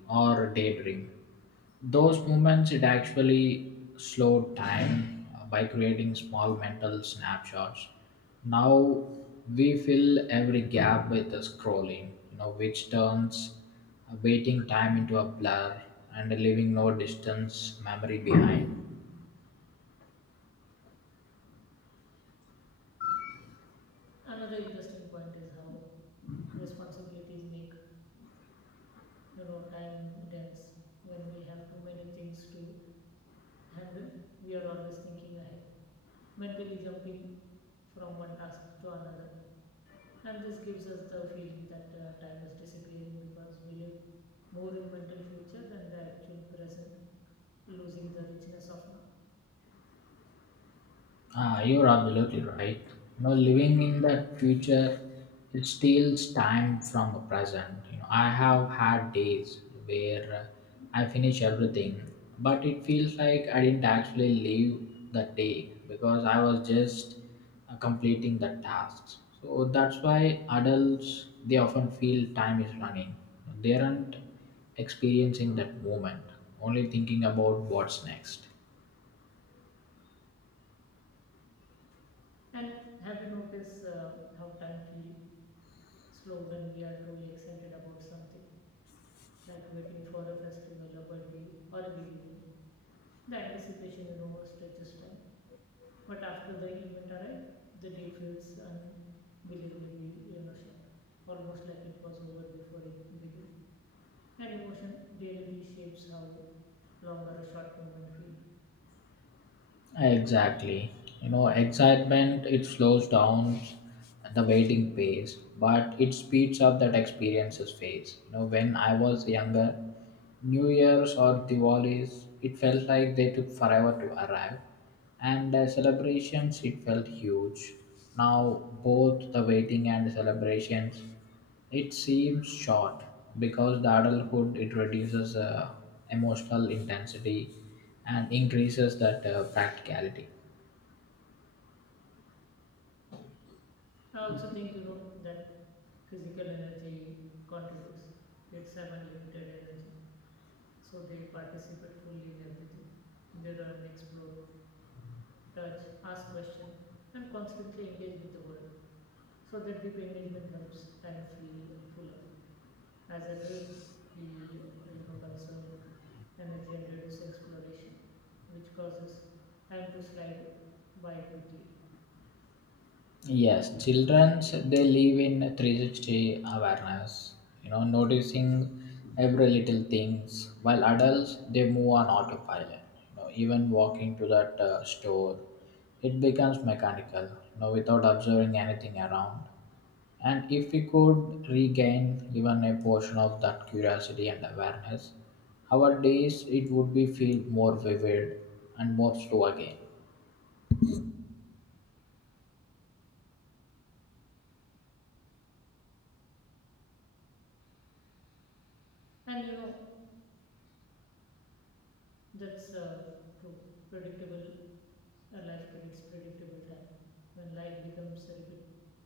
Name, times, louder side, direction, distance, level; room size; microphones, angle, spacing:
voice 1, 0.1-1.1 1.8-3.6 4.0-7.9 8.4-9.0 9.5-13.5 14.1-15.8 16.1-18.9 23.0-23.4 26.2-26.7 51.3-52.8 53.2-55.0 55.5-59.6 59.8-60.5 60.8-64.8 65.1-67.1 67.7-69.2 69.4-73.2 73.5-74.2 74.8-76.2 76.6-78.4 109.9-113.7 114.2-119.8 120.4-122.2 122.4-124.6 125.2-127.7 128.1-131.0 131.7-133.0 133.3-135.8 136.1-137.5 138.1-140.3 143.1-143.3 173.2-177.3 177.6-178.7 179.0-182.8 183.2-185.4 186.0-189.4 190.2-195.1 195.7-198.4 198.8-199.8 200.7-201.0, left 6 dB, 50° left, 0.3 m, -27 dB
voice 2, 24.2-25.8 26.5-27.6 29.4-30.7 31.0-32.7 33.7-35.6 36.4-37.3 37.9-39.3 40.2-43.9 44.5-46.9 47.7-49.0 82.5-82.7 83.0-85.1 86.1-88.4 89.5-92.4 93.3-95.2 96.1-97.4 97.7-99.0 99.4-100.7 101.3-103.5 104.4-106.4 107.0-108.4 144.1-145.4 146.1-147.2 147.5-148.1 148.3-149.9 150.8-152.9 153.3-154.3 155.5-156.8 157.1-158.6 159.4-162.2 163.1-163.6 164.1-165.7 166.4-168.0 168.5-169.2 169.7-170.5 170.9-171.6 209.3-209.8 212.3-213.1 213.4-213.6 213.9-214.5 215.3-216.9 217.3-218.6, left 1 dB, 85° left, 1.6 m, -44 dB
15.5 x 8.2 x 3.3 m
head